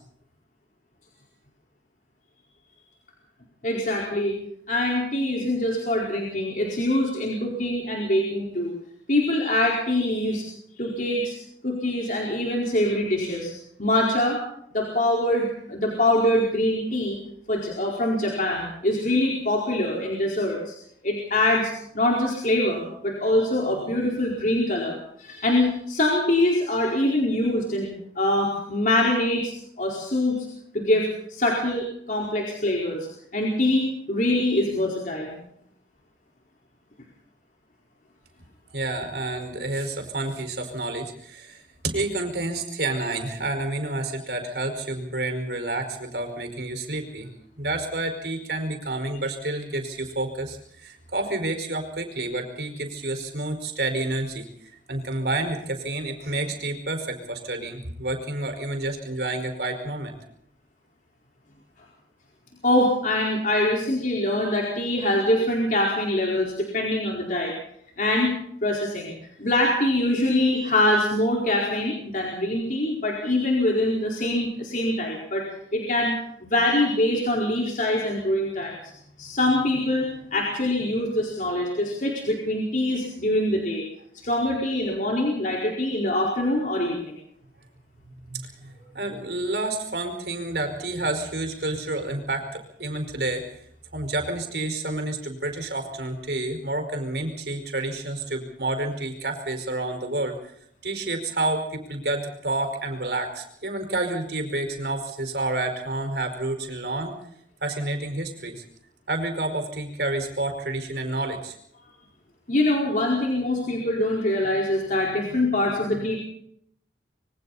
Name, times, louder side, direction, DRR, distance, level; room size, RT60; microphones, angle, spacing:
voice 1, 3.6-4.4 4.7-8.7 9.1-10.4 10.8-11.4 11.6-13.5 13.8-14.4 14.7-17.2 17.5-20.7 21.0-30.5 30.7-33.1 33.3-35.3 62.6-67.5 68.0-68.3 68.6-75.5 75.7-78.8 79.2-83.8 84.2-87.2 112.5-116.2, left 1 dB, 45° left, -2 dB, 4.6 m, -24 dB
voice 2, 38.7-47.3 47.6-54.5 54.9-60.2 88.3-93.6 93.9-100.4 100.8-107.1 107.6-108.6 109.1-111.6, right 2 dB, 65° right, 5 dB, 4.9 m, -29 dB
27.0 x 23.5 x 4.2 m, 0.70 s
head